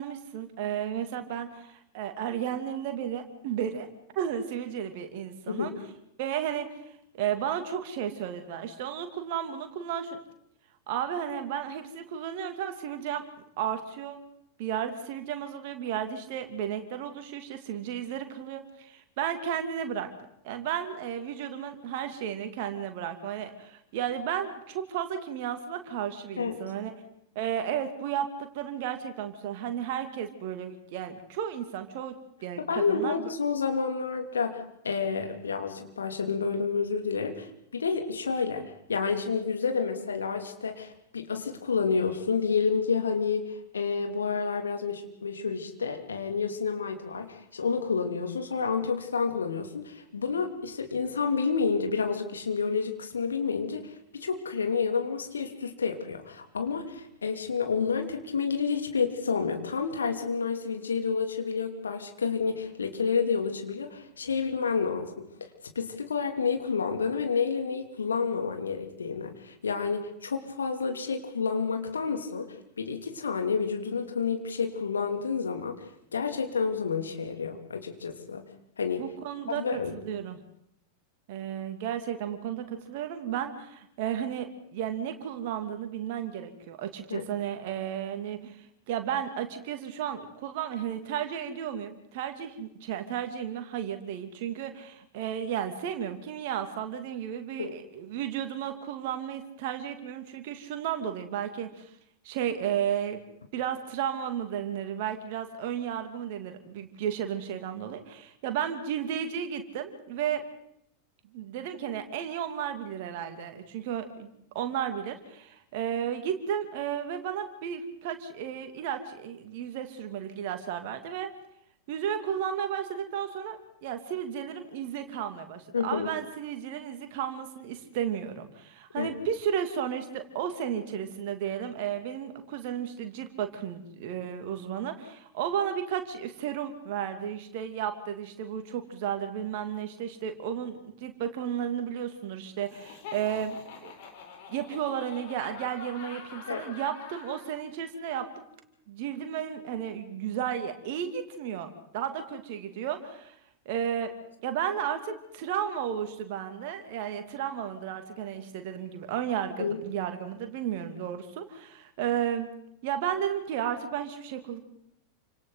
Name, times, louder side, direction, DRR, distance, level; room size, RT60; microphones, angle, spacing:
voice 1, 0.0-3.9 4.2-5.7 6.2-6.7 7.2-10.2 10.9-13.2 13.6-14.2 14.6-20.1 20.4-26.9 27.3-32.1 32.4-33.3 79.0-80.4 81.3-88.6 88.9-101.9 102.2-103.2 103.5-110.4 111.3-121.3 121.9-143.9 144.5-148.4 148.9-153.3 153.7-154.1 154.4-162.5 162.8-164.6, right 9 dB, 50° right, 6 dB, 2.6 m, -33 dB
voice 2, 32.7-65.3 65.7-72.5 72.8-78.4 78.8-79.1 79.5-80.0 87.1-87.2 97.6-97.8 125.7-126.1 129.0-129.2 146.5-146.6 159.6-159.8, left 5 dB, 70° left, 4 dB, 2.8 m, -29 dB
Laughter, 142.7-147.5, left 6 dB, 50° left, 4.4 m, -45 dB
29.0 x 26.0 x 4.0 m, 0.75 s
figure-of-eight pair, 90°, 0 cm